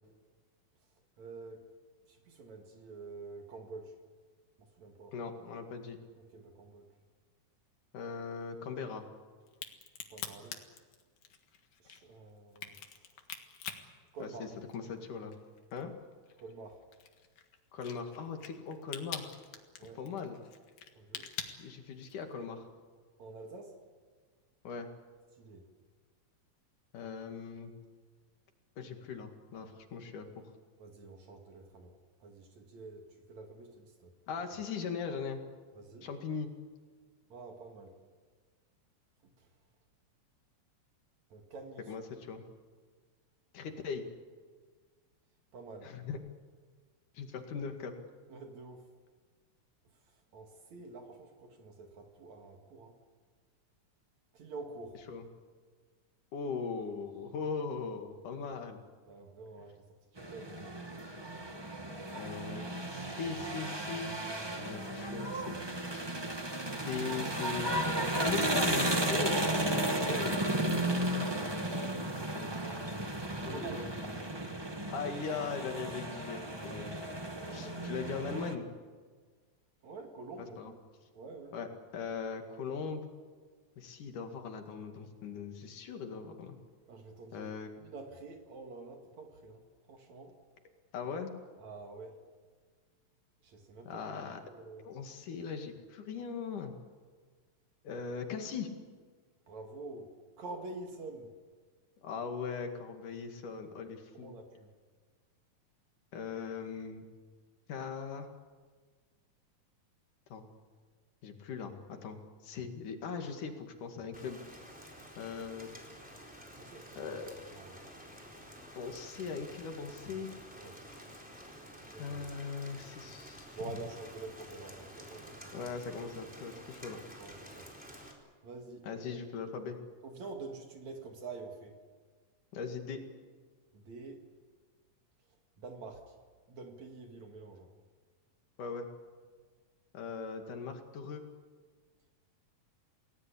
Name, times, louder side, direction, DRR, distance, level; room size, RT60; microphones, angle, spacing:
voice 1, 1.2-1.6 2.0-4.0 4.6-5.2 6.3-6.9 10.1-10.6 11.8-13.1 14.1-14.5 16.4-16.8 19.8-20.0 20.9-21.3 23.2-23.8 25.4-25.7 30.8-31.9 32.2-34.1 35.7-36.1 37.3-38.0 39.2-39.5 41.3-42.1 45.5-45.9 48.3-48.9 49.9-53.0 54.3-55.0 59.1-60.7 69.9-70.9 71.1-71.6 72.3-72.6 73.5-73.9 77.3-78.0 79.8-80.8 81.1-81.6 86.9-90.4 91.6-92.2 93.4-94.0 94.4-94.9 99.5-101.3 104.1-104.7 116.5-117.8 120.6-120.8 121.7-122.3 123.5-125.5 127.2-127.7 128.1-129.1 130.0-131.8 133.7-134.3 135.3-136.2 136.5-137.7, right 3 dB, 65° right, 3 dB, 3.3 m, -48 dB
voice 2, 5.1-6.0 7.9-9.1 14.2-14.5 14.7-15.4 15.7-15.9 17.7-19.4 20.0-20.4 21.5-22.7 24.6-24.9 26.9-27.7 28.8-30.4 34.3-35.4 36.0-36.5 41.9-42.0 42.3-42.4 43.5-44.1 45.8-46.2 47.1-47.9 55.1-55.3 56.3-58.8 62.1-64.2 64.6-65.6 65.9-66.0 66.9-70.4 73.4-73.8 74.9-77.0 77.5-78.7 80.6-80.7 81.5-81.7 81.9-83.1 83.8-86.6 87.3-87.7 90.9-91.3 93.9-94.4 94.9-96.7 97.8-98.7 102.0-104.4 106.1-107.1 107.7-108.3 110.3-110.5 111.2-114.4 115.2-115.7 117.0-117.3 118.8-120.3 122.0-123.5 125.5-127.0 128.8-129.8 132.5-133.0 138.6-138.9 139.9-141.2, left 5 dB, 90° left, 5 dB, 3.7 m, -40 dB
Crack, 9.5-15.0 15.3-22.3, left 7 dB, 70° left, 3.1 m, -45 dB
sound 1, 60.2-78.5, right 1 dB, 20° right, 0.6 m, -34 dB
Rain, 114.1-128.1, equal, 5° right, 3.9 m, -51 dB
29.0 x 19.0 x 8.5 m, 1.5 s
omnidirectional pair, 3.5 m